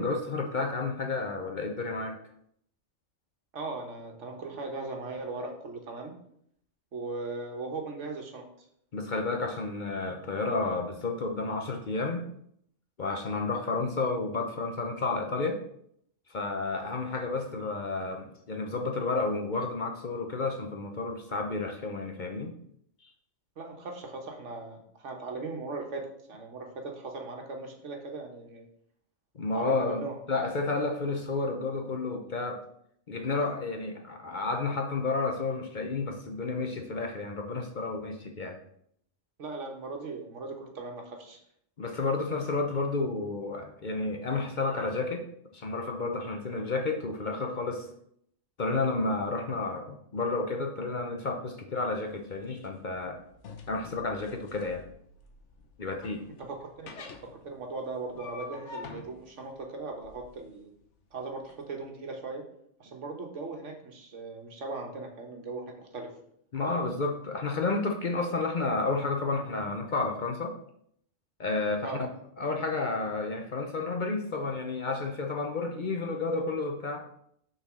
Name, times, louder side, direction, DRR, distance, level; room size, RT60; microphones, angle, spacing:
voice 1, 0.0-2.2 8.9-12.3 13.0-15.6 16.3-22.5 29.3-30.0 30.3-32.6 33.1-38.6 41.8-45.2 45.5-47.9 48.6-53.2 53.7-54.8 55.8-56.2 66.5-70.5 71.4-72.1 72.4-77.1, left 3 dB, 45° left, 4 dB, 0.8 m, -31 dB
voice 2, 3.5-6.2 6.9-8.4 23.6-28.7 29.5-30.2 39.4-41.4 56.4-60.7 61.1-62.4 62.8-66.1 71.8-72.1, right 3 dB, 75° right, 3 dB, 1.5 m, -38 dB
sound 1, 52.1-61.6, left 4 dB, 70° left, 1.2 m, -48 dB
6.8 x 4.1 x 6.2 m, 0.70 s
omnidirectional pair, 1.3 m